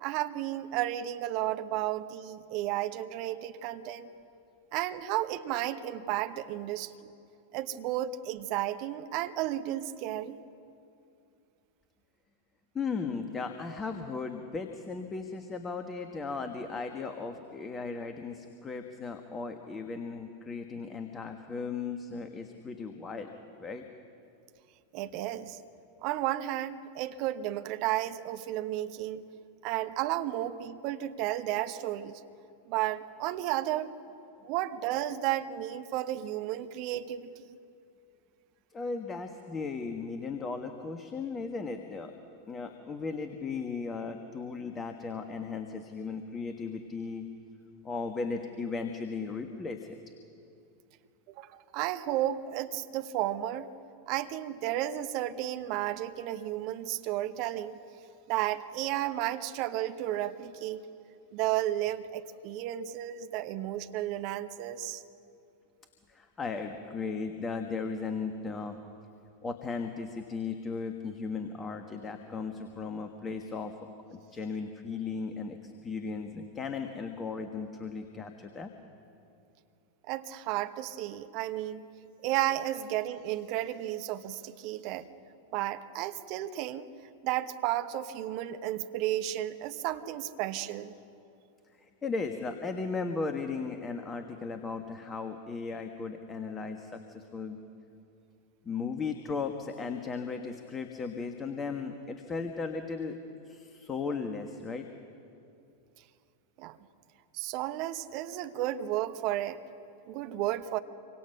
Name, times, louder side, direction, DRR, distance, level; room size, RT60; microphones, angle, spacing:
voice 1, 0.0-4.1 4.7-6.9 7.5-10.4 24.9-25.6 26.0-29.3 29.6-32.2 32.7-33.9 34.4-37.5 51.3-53.7 54.1-57.8 58.3-60.9 61.3-65.0 80.1-81.9 82.2-85.1 85.5-86.8 87.2-90.9 106.6-106.8 107.3-109.6 110.1-110.8, right 13 dB, 45° right, 10 dB, 1.1 m, -33 dB
voice 2, 12.7-23.3 23.6-23.8 38.7-42.1 42.5-47.3 47.8-50.0 66.1-68.8 69.4-73.7 74.1-78.7 91.7-97.6 98.6-103.2 103.4-104.9, left 4 dB, 20° left, 6 dB, 1.5 m, -36 dB
27.5 x 25.0 x 6.0 m, 2.6 s
figure-of-eight pair, 90°, 0 cm